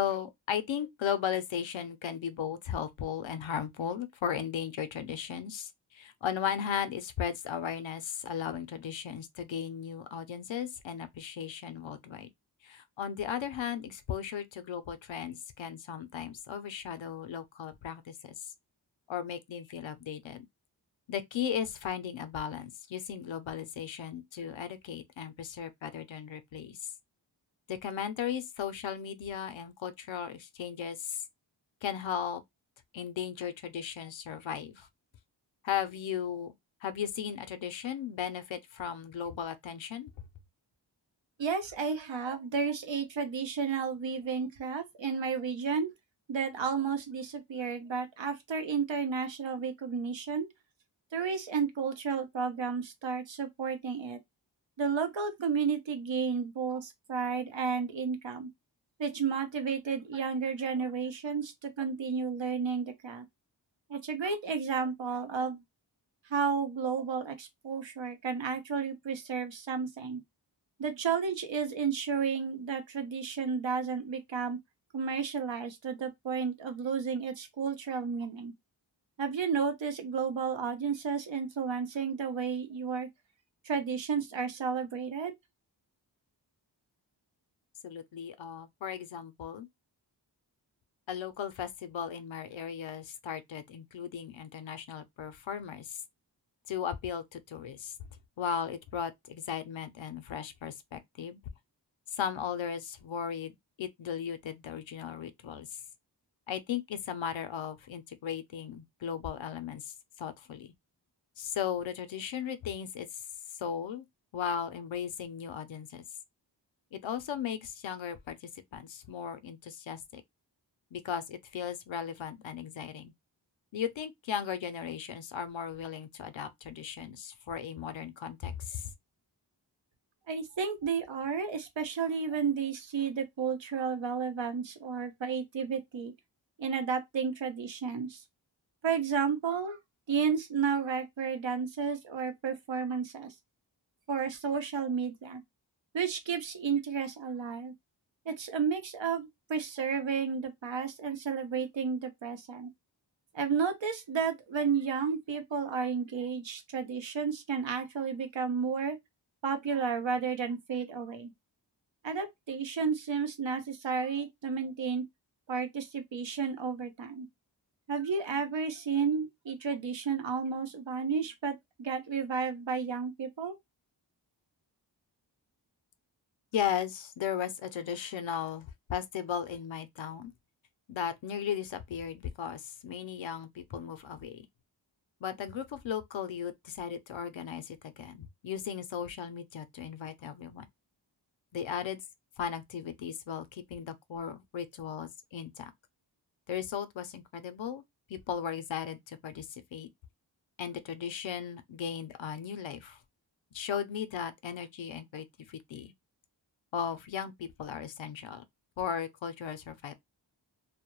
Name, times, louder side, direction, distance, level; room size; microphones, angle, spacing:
voice 1, 0.0-12.3 12.6-18.4 19.1-20.5 21.1-26.8 27.7-31.2 31.8-32.4 32.9-34.9 35.6-36.5 36.8-40.1 87.8-89.7 91.1-96.0 96.7-97.9 98.4-101.4 102.1-103.5 103.8-105.7 106.5-110.7 111.4-113.2 113.5-114.1 114.3-116.0 116.9-120.2 120.9-123.1 123.7-128.9 176.5-180.3 180.9-184.5 185.2-190.7 191.5-192.0 192.4-195.7 196.5-197.8 198.1-199.9 200.6-203.0 203.5-205.9 206.7-208.4 208.8-209.9, left 8 dB, 85° left, 0.5 m, -36 dB
voice 2, 41.4-45.9 46.3-50.5 51.1-54.2 54.8-58.5 59.0-63.3 63.9-65.6 66.3-70.2 70.8-74.6 74.9-78.5 79.2-83.1 83.6-85.3 130.3-136.1 136.6-138.2 138.8-139.8 140.1-143.3 144.1-145.4 145.9-147.7 148.3-152.7 153.3-159.0 159.4-161.3 162.0-165.0 165.5-167.3 167.9-173.6, right 6 dB, 75° right, 0.7 m, -32 dB
2.2 x 2.1 x 2.9 m
wide cardioid pair, 50°, 45 cm